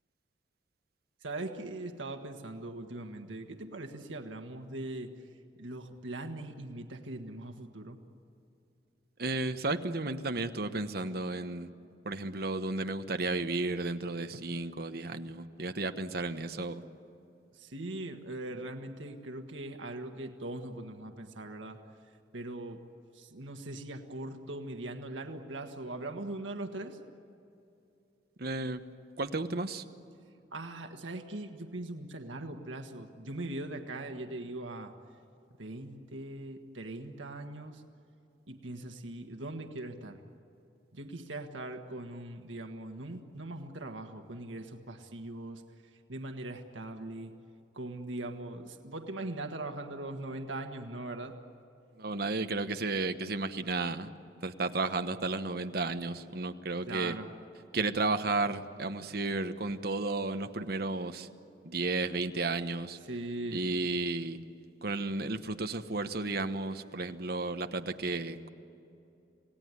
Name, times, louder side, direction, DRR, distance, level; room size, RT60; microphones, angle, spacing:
voice 1, 1.2-5.1 5.6-8.0 17.5-21.8 22.3-22.8 23.1-27.0 30.5-34.9 35.6-37.8 38.5-40.2 40.9-45.6 46.1-47.3 47.7-51.3 56.9-57.3 63.1-63.6, right 2 dB, 90° right, 5 dB, 1.7 m, -40 dB
voice 2, 9.2-11.7 12.0-16.8 28.4-28.8 29.2-29.8 52.0-54.1 54.4-57.2 57.7-61.3 61.6-63.0 63.5-64.4 64.8-68.5, right 3 dB, 55° right, 8 dB, 1.1 m, -33 dB
27.5 x 18.0 x 9.8 m, 2.7 s
head